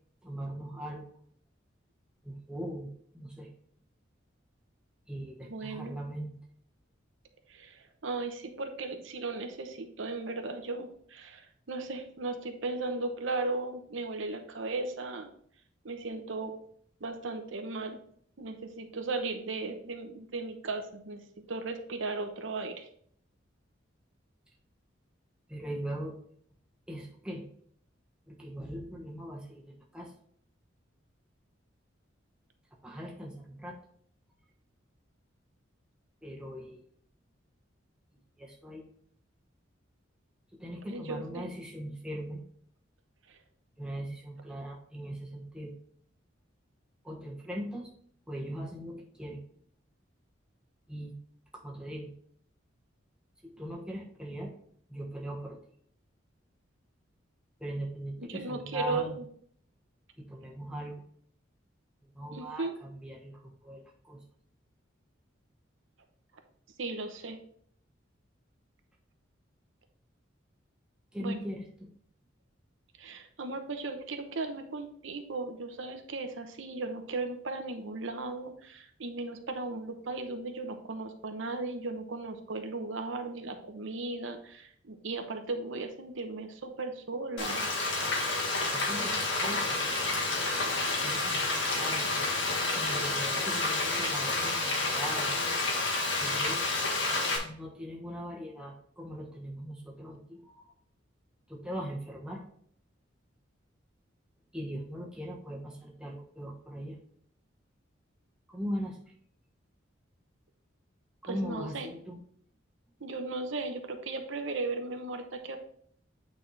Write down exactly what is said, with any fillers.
tomarnos algo, un jugo, no sé, y despejar bueno. la mente. Ay, sí, porque sí lo necesito, en verdad. Yo no sé, no estoy pensando claro, me duele la cabeza, me siento bastante mal. Necesito salir de, de, de mi casa, necesito respirar otro aire. Pero ahí va, ¿eso qué? Porque igual el problema va a seguir en la casa. Capaz a descansar un rato. Pero y, y eso ahí. Tú tienes que tomar una decisión firme y una decisión clara en ese sentido. O te enfrentas o ellos hacen lo que quieren. Y como te digo, si tú no quieres pelear, yo peleo por ti. Pero independientemente yo no quiero y tomemos algo, no uh-huh. va a cambiar el rumbo de las cosas. Sí, lo sé. ¿Qué bueno. quieres tú? Amor, pues yo quiero quedarme contigo. Yo sabes que es así, yo no quiero ir para ningún lado, y menos para un país donde yo no conozco a nadie, yo no conozco el lugar, ni la comida, y aparte voy a sentirme súper sola. No tienen una variedad como lo tenemos nosotros aquí. Tú te vas a enfermar. Y Dios no lo quiera, puede pasarte algo peor por allá. ¿Cómo van a hacer? Pues no sé. Tú? Yo no sé, yo creo que ella prefiere verme muerta que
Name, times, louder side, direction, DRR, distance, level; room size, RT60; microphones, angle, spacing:
voice 1, 0.2-1.1 2.2-2.9 3.1-3.5 5.1-6.4 25.5-26.2 26.9-27.5 28.3-30.1 32.8-33.8 36.2-36.8 38.4-38.8 40.5-42.4 43.8-45.7 47.0-47.9 48.3-49.4 50.9-51.1 51.5-52.1 53.4-54.5 54.9-55.6 57.6-59.2 60.2-60.9 62.1-64.2 71.1-71.9 88.7-89.8 91.0-92.2 92.7-95.4 95.6-95.7 96.2-96.7 97.4-100.7 101.5-102.4 104.5-107.0 108.5-109.0 111.2-112.2, equal, 5° right, -1 dB, 1.1 m, -40 dB
voice 2, 5.5-5.9 7.5-15.3 15.8-16.5 17.0-18.0 18.4-22.9 40.9-41.5 43.3-43.4 58.2-59.2 62.3-62.7 66.8-67.4 71.2-71.4 73.0-87.7 111.2-111.9 113.0-115.6, right 3 dB, 80° right, 5 dB, 0.9 m, -36 dB
Frying (food), 87.4-97.4, left 3 dB, 65° left, 1.7 m, -29 dB
8.8 x 4.2 x 3.2 m, 0.62 s
head